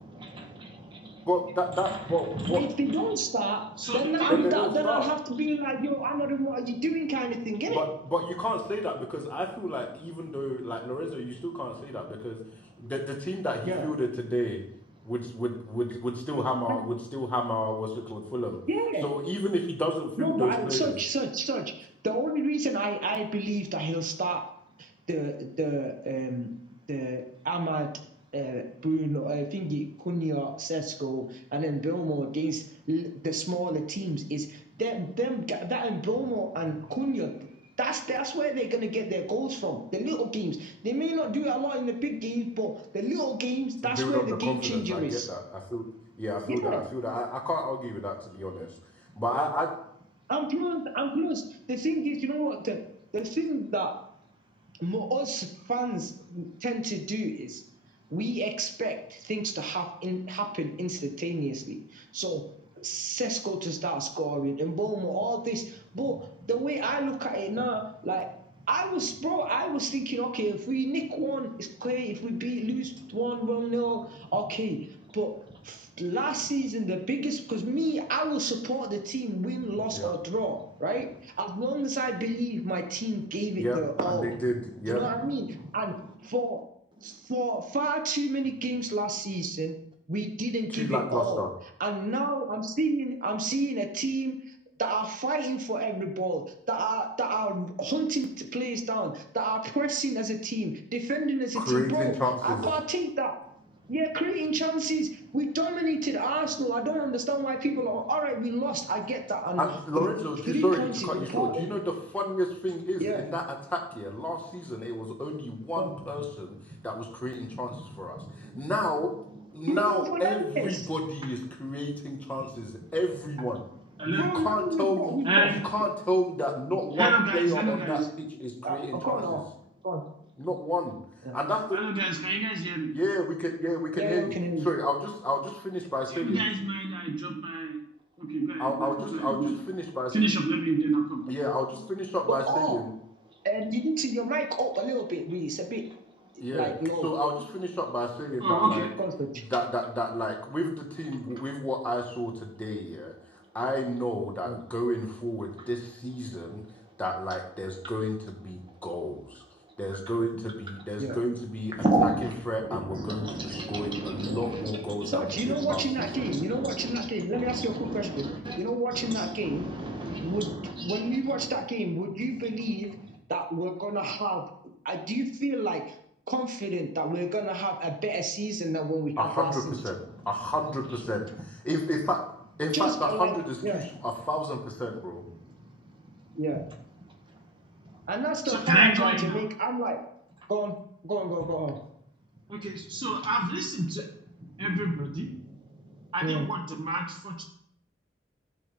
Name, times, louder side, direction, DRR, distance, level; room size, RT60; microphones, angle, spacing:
voice 1, 1.3-2.6 4.3-5.1 7.7-12.4 12.8-14.6 15.0-18.6 19.0-20.9 43.8-45.8 46.2-48.7 49.2-49.7 79.9-80.1 83.6-83.8 84.0-85.0 90.7-91.5 101.6-102.7 109.6-116.6 116.8-119.1 119.5-123.6 124.1-125.1 125.5-129.4 130.4-131.0 131.3-131.8 132.9-136.5 138.6-139.4 139.7-140.1 141.3-142.9 146.4-146.7 147.0-148.9 149.4-153.1 153.5-156.6 157.0-159.4 159.8-161.7 162.2-166.2 179.2-180.0 180.3-182.2 182.6-185.2, equal, 10° left, 0 dB, 2.1 m, -31 dB
voice 2, 2.4-3.6 3.9-7.8 13.6-13.9 16.3-16.4 16.7-16.8 18.7-19.0 20.2-24.4 24.8-26.5 26.9-27.9 28.3-37.3 37.8-45.3 46.4-46.8 50.3-51.4 51.7-52.8 53.1-53.9 54.8-57.6 58.1-62.4 62.8-66.2 66.4-68.3 68.7-74.8 75.1-75.3 75.6-84.3 84.9-85.5 85.7-85.9 86.2-86.6 87.0-89.8 90.1-91.4 91.8-94.4 94.8-102.1 102.4-103.3 103.9-109.6 109.9-110.1 110.5-111.7 113.0-113.2 115.8-115.9 119.7-120.8 124.2-125.5 128.6-129.4 129.8-130.0 131.2-131.4 134.0-134.7 142.3-142.8 143.4-145.8 146.5-147.1 149.0-149.4 154.4-154.6 161.0-161.2 164.2-164.4 165.1-168.3 168.6-169.7 170.2-170.5 170.8-172.9 173.3-175.9 176.3-179.8 182.7-183.3 183.6-183.8 186.3-186.6 188.1-190.0 190.5-190.8 191.0-191.8 196.2-196.5, right 2 dB, 50° right, 5 dB, 1.4 m, -30 dB
voice 3, 3.8-4.4 85.5-85.7 117.7-117.8 118.2-118.7 119.6-119.7 124.0-124.3 124.9-125.0 125.2-125.6 127.0-128.0 131.7-132.9 136.1-137.8 138.2-139.6 140.1-141.2 148.4-148.9 161.7-162.3 162.7-164.7 165.0-167.0 167.3-168.6 168.9-171.0 171.4-171.5 185.4-186.0 186.5-186.7 187.9-188.0 188.4-189.4 192.5-194.1 194.4-197.4, right 2 dB, 30° right, 3 dB, 1.9 m, -29 dB
12.5 x 7.1 x 5.5 m, 0.68 s
head